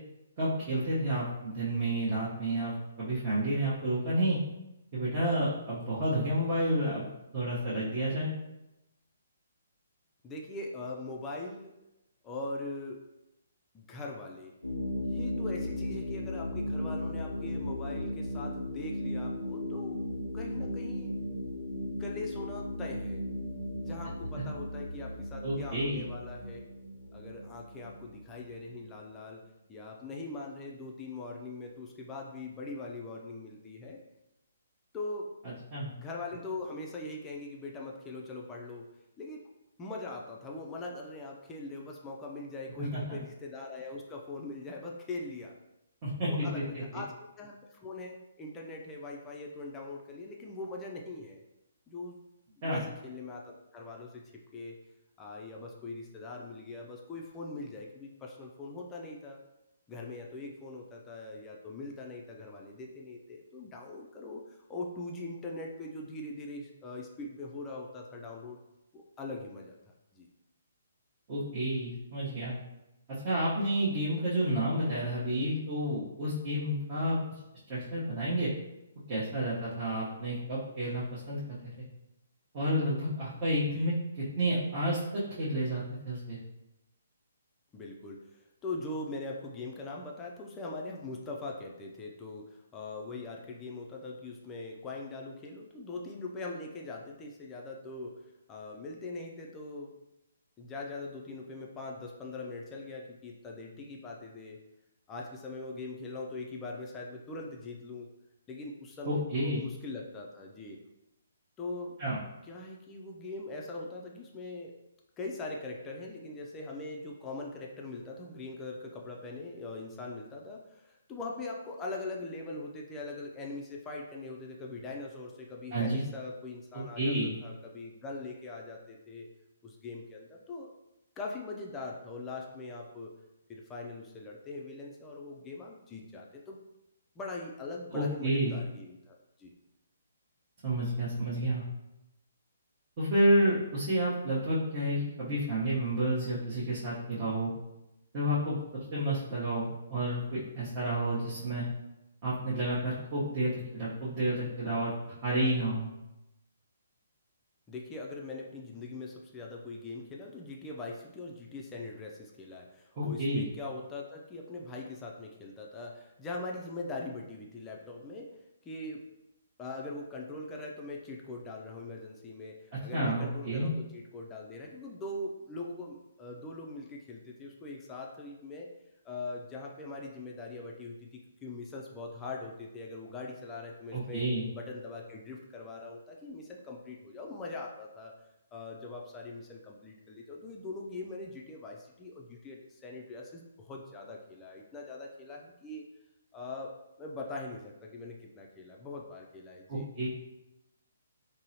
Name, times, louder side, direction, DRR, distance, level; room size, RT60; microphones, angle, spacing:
voice 1, 0.4-4.4 4.9-7.1 7.3-8.3 24.4-24.5 25.4-26.0 35.7-35.9 42.9-43.2 46.0-46.8 52.6-52.8 71.3-72.6 73.2-77.2 77.7-78.5 79.1-81.4 82.5-86.4 109.0-109.6 112.0-112.2 125.7-126.0 126.7-127.4 137.9-138.6 140.6-141.6 143.0-147.5 148.1-148.6 148.9-151.7 152.2-154.9 155.2-155.9 163.0-163.5 172.9-173.7 183.9-184.5 199.7-200.1, right 1 dB, 35° right, -10 dB, 0.9 m, -30 dB
voice 2, 10.2-11.7 12.2-13.0 13.7-14.5 15.1-20.1 20.3-21.2 22.0-23.2 23.8-26.6 27.1-29.4 29.7-34.0 34.9-35.3 36.0-38.9 39.2-39.4 39.8-45.6 46.3-51.4 51.9-52.2 52.6-54.2 54.5-54.8 55.2-59.4 59.9-68.6 68.9-69.8 70.1-70.3 83.7-83.9 87.7-98.1 98.5-99.9 100.6-104.6 105.1-108.1 108.5-110.8 111.6-111.9 112.5-114.7 115.2-129.3 129.6-130.7 131.2-133.1 133.5-136.6 137.2-139.5 157.7-168.3 168.6-169.0 169.6-178.7 179.0-184.3 184.5-188.1 188.5-195.8 196.3-196.7 197.0-199.9, left 2 dB, 15° left, -1 dB, 0.4 m, -41 dB
sound 1, 14.6-29.0, left 1 dB, 90° left, 0.4 m, -36 dB
3.7 x 2.0 x 2.7 m, 0.91 s
figure-of-eight pair, 135°, 0 cm